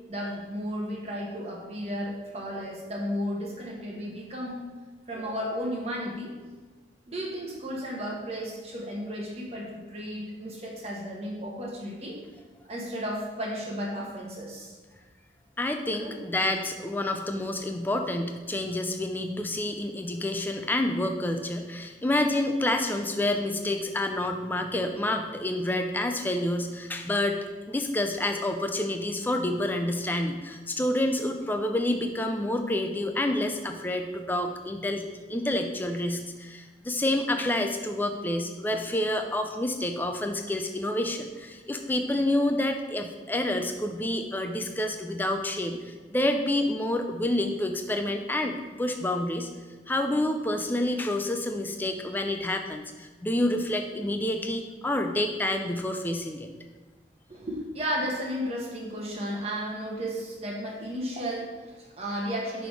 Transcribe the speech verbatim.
the more we try to appear flawless, the more disconnected we become from our own humanity. Do you think schools and workplace should encourage people to treat mistakes as learning opportunity instead of punishable offenses? I think that's one of the most important changes we need to see in education and work culture. Imagine classrooms where mistakes are not mark- marked in red as failures but discussed as opportunities for deeper understanding. Students would probably become more creative and less afraid to talk intel- intellectual risks. The same applies to workplace where fear of mistake often kills innovation. If people knew that if errors could be uh, discussed without shame, they'd be more willing to experiment and push boundaries. How do you personally process a mistake when it happens? Do you reflect immediately or take time before facing it? Yeah, that's an interesting question. I have noticed that my initial uh, reaction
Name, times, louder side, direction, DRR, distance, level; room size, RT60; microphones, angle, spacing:
voice 1, 0.1-4.6 5.1-6.4 7.1-12.2 12.7-14.7 15.9-16.2 57.3-62.7, equal, 35° right, -2 dB, 1.2 m, -34 dB
voice 2, 15.6-27.4 27.7-49.5 49.9-56.5, left 1 dB, 10° left, 5 dB, 0.4 m, -28 dB
5.9 x 3.5 x 4.7 m, 1.4 s
head